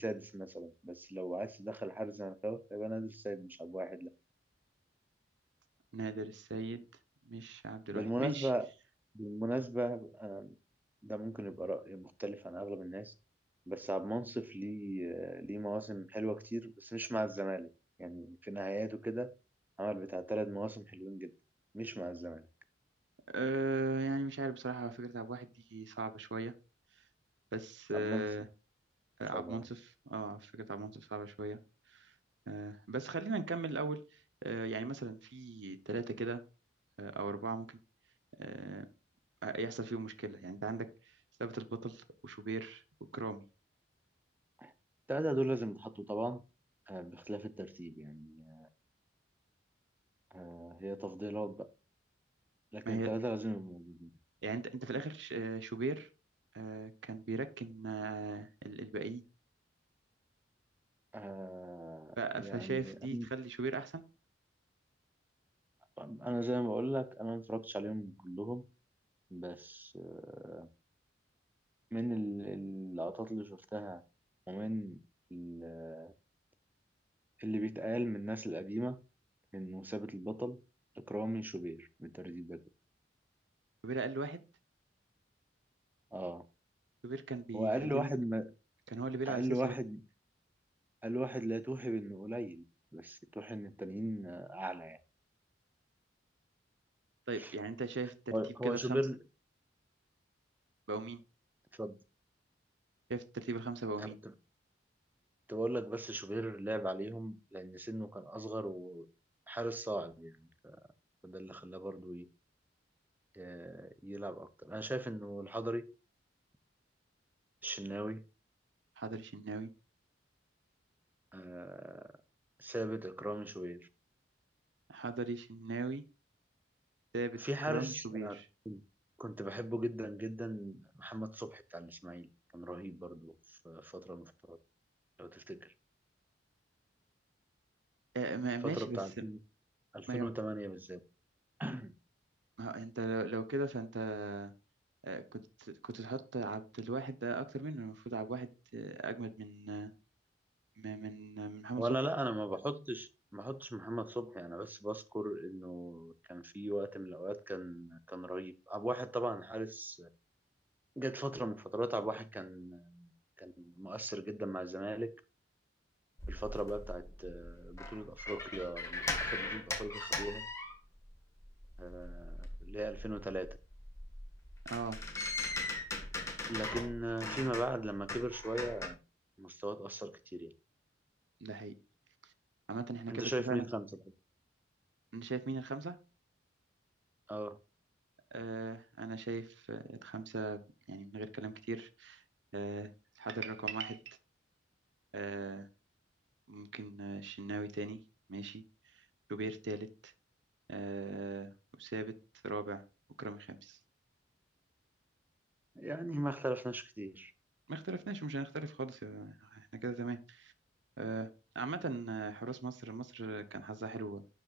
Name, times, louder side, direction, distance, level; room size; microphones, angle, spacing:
voice 1, 0.0-4.1 7.9-8.7 9.1-10.5 11.0-13.1 13.7-17.7 18.0-19.3 19.8-21.3 21.7-22.5 27.9-28.3 29.3-29.6 44.6-44.7 45.1-46.4 46.9-48.7 50.3-51.7 52.7-54.1 61.1-63.3 66.0-68.6 69.3-70.7 71.9-74.0 74.5-75.0 75.3-76.1 77.4-79.0 79.5-80.6 81.0-82.6 86.1-86.4 87.5-88.5 89.3-90.0 91.0-92.6 92.9-95.0 97.4-97.5 98.3-99.2 101.8-102.0 104.0-104.3 105.5-109.1 109.5-110.8 111.2-112.3 113.3-115.9 117.6-118.2 121.3-122.1 122.6-123.9 127.4-128.4 128.7-128.8 129.2-132.3 132.5-134.6 135.2-135.7 138.6-139.4 139.9-141.0 141.6-141.9 151.8-160.1 161.0-163.1 163.4-165.2 166.3-170.5 171.8-173.6 176.5-179.0 179.4-180.5 183.1-183.9 187.3-187.6 205.8-207.3, right 1 dB, 10° right, 0.6 m, -39 dB
voice 2, 5.9-6.8 7.3-8.5 23.3-26.5 27.5-28.5 29.2-29.8 30.1-31.6 31.9-32.1 32.5-34.0 34.4-36.4 37.0-37.8 38.4-38.9 39.4-40.9 41.4-42.8 43.1-43.4 52.9-53.1 54.4-56.1 56.5-59.2 62.2-64.0 83.8-84.4 87.0-88.1 88.9-89.7 97.3-98.3 98.6-99.0 100.9-101.2 103.1-104.2 119.0-119.7 124.9-126.0 127.1-127.4 127.7-128.5 138.1-139.0 140.1-140.3 142.6-144.5 145.0-149.9 150.8-151.9 174.7-175.0 181.4-181.7 182.7-183.6 185.1-186.0 188.3-190.6 190.9-192.2 192.5-192.9 193.2-194.2 195.1-195.7 196.5-198.0 198.3-198.6 199.3-200.1 200.7-201.5 201.8-202.1 202.4-202.8 203.2-203.8 207.7-210.5 211.0-211.3 211.5-214.3, right 3 dB, 75° right, 0.8 m, -39 dB
sound 1, 166.2-171.2 171.4-178.9, left 2 dB, 15° left, 1.6 m, -40 dB
11.5 x 7.6 x 2.4 m
head